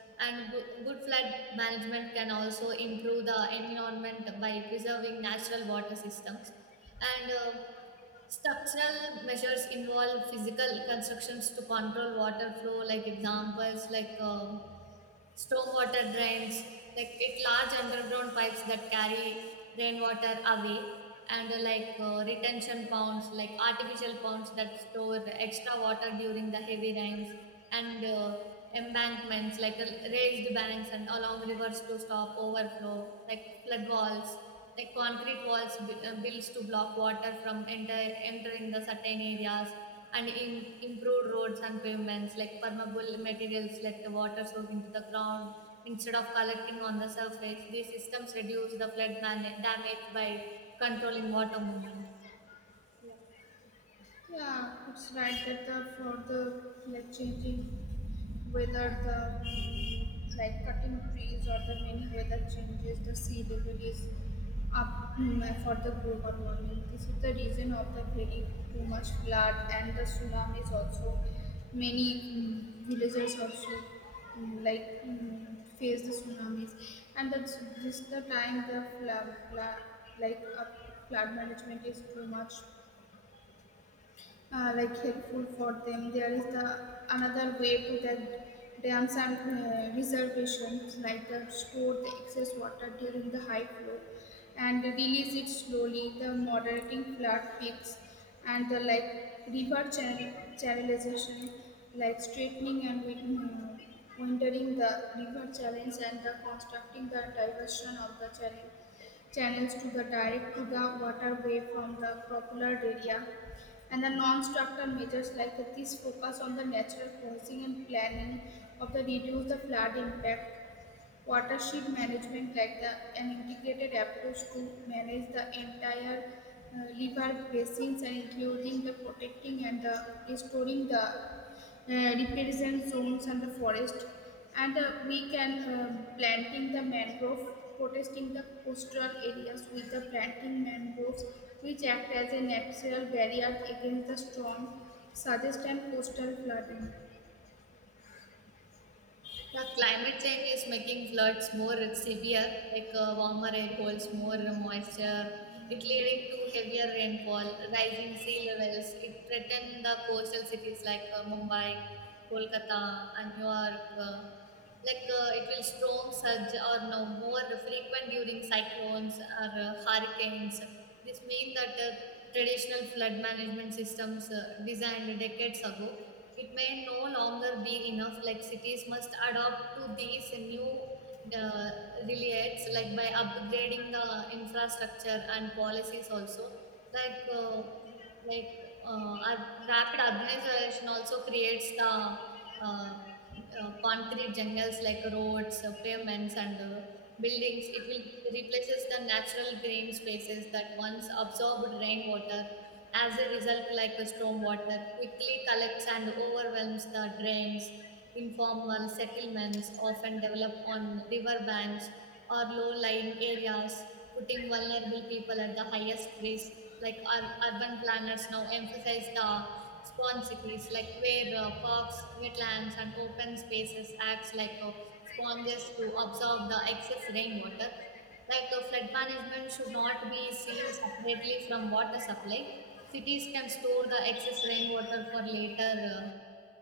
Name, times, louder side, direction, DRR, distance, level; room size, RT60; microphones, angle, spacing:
voice 1, 0.2-6.4 7.0-7.6 8.4-14.7 15.4-16.6 16.9-19.4 19.7-20.9 21.3-27.3 27.7-28.4 28.7-33.4 33.6-34.3 34.8-39.7 40.1-45.5 45.8-50.4 50.8-52.0 53.0-53.2 62.7-62.9 63.3-63.4 65.4-65.5 68.9-69.0 70.4-70.9 71.3-71.9 74.2-74.4 92.0-92.1 111.7-111.8 149.5-161.8 162.3-164.3 164.8-170.7 171.0-172.0 172.3-175.9 176.4-180.9 181.2-186.5 186.9-187.9 188.2-188.4 188.8-192.2 192.6-193.0 193.3-196.8 197.2-202.5 202.9-207.7 208.1-211.9 212.3-213.8 214.1-216.5 216.8-219.5 220.0-224.7 225.2-227.7 228.3-232.5 232.9-236.1, right 3 dB, 85° right, 6 dB, 2.3 m, -34 dB
voice 2, 54.3-54.7 55.0-56.5 56.9-57.7 58.5-60.1 60.3-63.0 63.3-63.9 64.7-64.9 65.2-66.8 67.2-68.4 68.7-71.2 71.7-73.8 74.3-79.8 80.2-80.7 81.1-82.6 84.5-86.8 87.1-88.3 88.8-94.0 94.6-97.7 98.4-99.0 99.5-100.3 100.6-101.5 101.9-103.8 104.2-108.5 109.0-113.2 113.9-118.4 118.8-120.4 121.3-126.2 126.7-131.2 131.9-133.9 134.5-137.4 137.8-141.2 141.6-144.7 145.2-146.9 149.3-149.8 158.3-158.5 189.2-189.3 192.5-192.6 197.7-197.8 209.9-210.0 210.7-210.8 214.4-214.5 215.4-215.5 225.1-225.2 225.6-225.7 227.0-227.1 229.8-230.0 230.5-230.8 231.1-231.2 234.2-234.7, left 2 dB, 45° left, 7 dB, 1.9 m, -35 dB
sound 1, 57.2-71.6, equal, 50° right, 1.8 m, -37 dB
28.0 x 22.5 x 9.2 m, 2.4 s
head